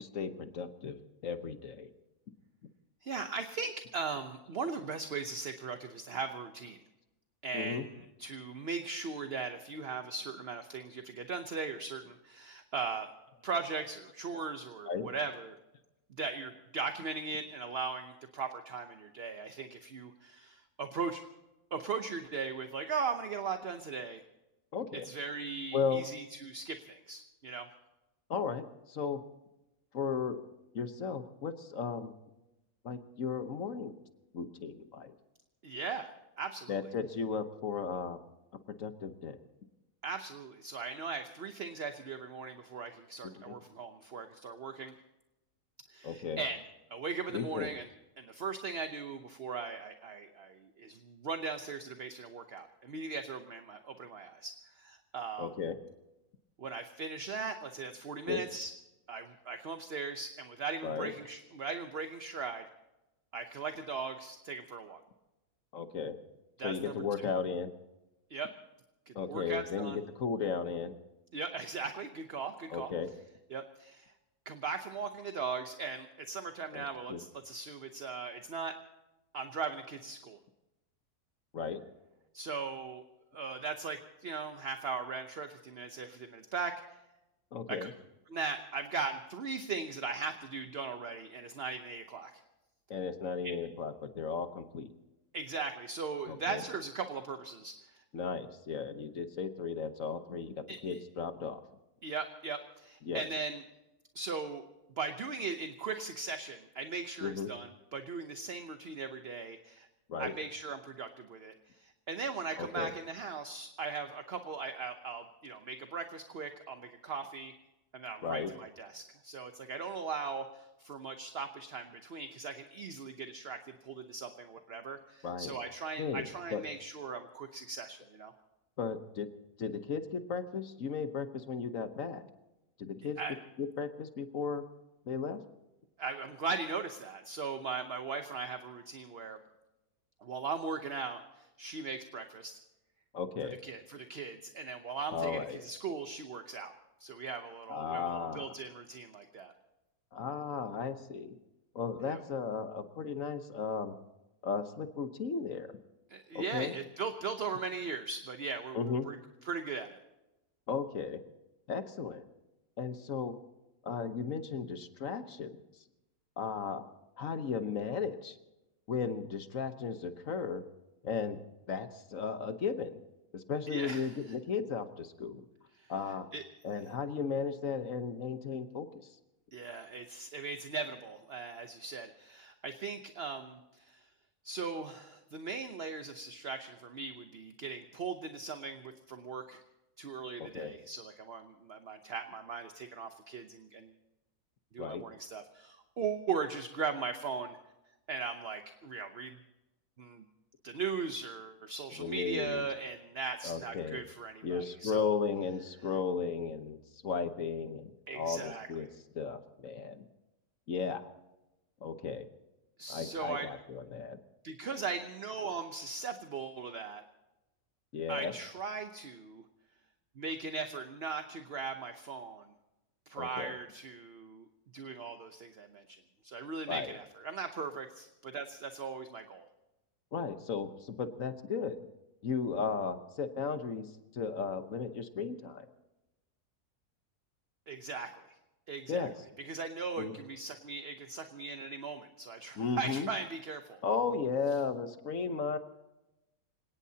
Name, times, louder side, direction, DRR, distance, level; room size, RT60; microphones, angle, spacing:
voice 1, 0.0-1.9 7.5-7.9 14.9-15.1 24.7-25.1 25.7-26.0 28.3-29.2 29.9-30.4 30.7-32.1 32.8-33.9 34.3-35.1 36.7-38.2 38.7-39.4 43.2-43.5 46.0-46.4 47.3-47.7 55.4-55.8 58.3-58.4 60.8-61.1 65.7-66.2 66.6-67.7 69.1-70.9 72.7-73.1 76.7-77.2 81.5-81.8 87.5-87.9 92.9-94.9 96.3-96.6 98.1-100.5 100.8-101.6 103.1-103.2 107.2-107.5 110.1-110.3 112.6-112.9 118.2-118.5 125.2-125.5 126.0-126.3 126.5-126.6 128.8-129.3 129.6-132.3 132.8-133.2 133.6-134.6 135.1-135.4 143.1-143.6 145.1-145.6 147.7-148.5 150.1-151.4 151.7-153.9 154.4-155.8 156.3-156.7 158.7-159.1 160.7-161.2 161.7-162.3 162.8-163.3 163.8-165.6 166.4-166.8 167.2-168.4 168.9-170.6 171.0-171.4 171.7-173.0 173.3-175.5 175.9-176.3 176.6-179.1 190.4-190.7 194.8-195.0 202.0-202.7 203.4-204.0 204.4-206.8 207.0-208.9 209.1-210.1 210.7-211.0 211.8-212.3 212.9-214.2 217.9-218.3 223.2-223.5 226.7-226.9 230.1-231.8 232.2-233.9 234.1-235.7 238.9-239.1 240.0-240.1 242.6-243.1 243.8-245.6, left 6 dB, 60° left, 9 dB, 1.4 m, -35 dB
voice 2, 3.0-6.8 7.4-13.1 13.4-15.6 16.1-21.2 21.7-24.2 24.9-27.7 35.6-36.1 36.4-36.8 40.0-44.9 45.9-46.6 46.9-47.9 48.2-55.5 56.6-58.7 59.1-62.7 63.3-65.0 66.6-67.3 68.3-68.5 69.1-70.0 71.3-72.9 73.5-74.1 74.5-78.7 79.3-80.4 82.3-83.0 83.3-87.0 87.7-87.9 88.3-92.3 93.4-93.5 95.3-98.0 100.7-101.0 102.0-103.6 104.1-104.6 105.0-109.9 110.2-117.5 117.9-128.3 133.2-133.4 136.0-139.4 140.2-142.6 143.6-146.7 147.0-149.5 152.0-152.2 156.1-159.2 159.4-160.0 173.7-174.3 175.7-175.9 176.3-176.4 176.8-176.9 179.5-184.1 184.4-189.6 190.0-193.9 194.7-197.6 198.1-199.4 200.0-200.2 200.6-205.1 208.1-208.9 212.8-213.5 214.4-217.0 218.1-219.4 220.2-222.5 223.1-224.5 224.7-229.5 237.7-238.4 238.7-239.1 239.5-243.8, right 5 dB, 45° right, 7 dB, 1.0 m, -39 dB
26.5 x 17.5 x 2.8 m, 0.97 s
omnidirectional pair, 1.6 m